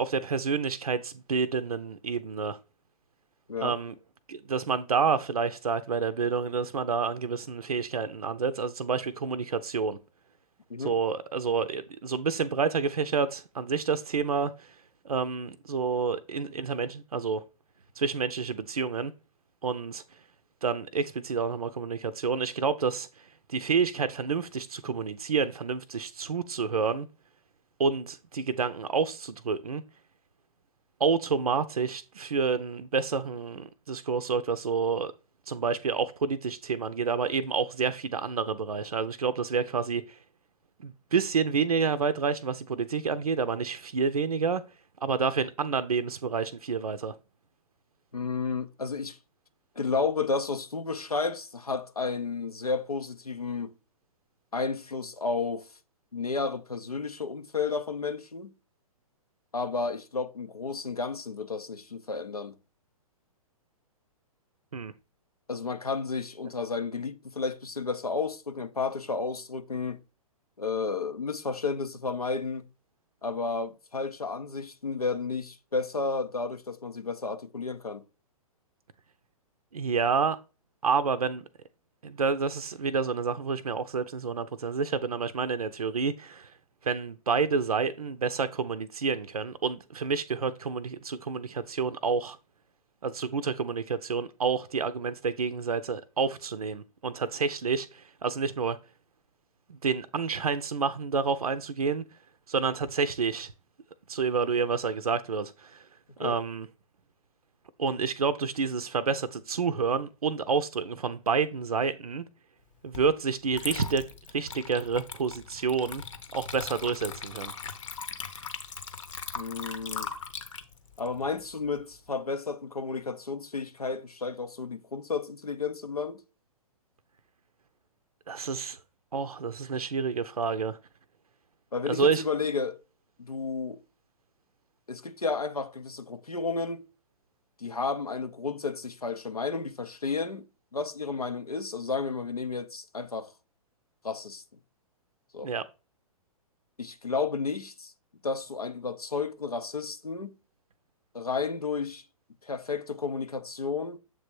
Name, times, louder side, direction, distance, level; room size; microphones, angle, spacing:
voice 1, 0.0-2.6 3.6-3.9 4.3-10.0 10.8-14.8 15.0-17.4 18.0-19.1 19.6-20.0 20.6-27.1 27.8-29.8 31.0-35.1 35.5-40.2 40.8-44.6 45.0-47.1 64.7-64.9 79.7-80.4 80.8-81.4 82.0-86.5 86.8-92.4 93.0-98.8 99.7-102.0 102.5-103.5 104.1-105.9 106.2-106.7 107.8-112.3 112.8-114.0 114.3-116.0 116.3-117.5 128.3-128.8 129.1-130.8 131.9-132.2 145.4-145.7, right 5 dB, 80° right, 0.5 m, -29 dB
voice 2, 48.1-49.2 49.8-53.7 54.5-55.7 56.1-58.5 59.5-62.6 65.5-70.0 70.6-72.6 73.2-78.0 106.2-106.4 119.3-120.1 121.0-126.2 131.7-132.8 133.2-133.8 134.9-136.8 137.6-143.3 144.0-144.4 145.3-145.5 146.8-147.9 148.2-150.3 151.1-152.0 152.4-154.0, left 4 dB, 90° left, 0.6 m, -32 dB
Water / Liquid, 112.9-113.1 113.5-122.1, left 6 dB, 60° left, 0.9 m, -40 dB
7.4 x 3.4 x 4.3 m
figure-of-eight pair, 115°, 19 cm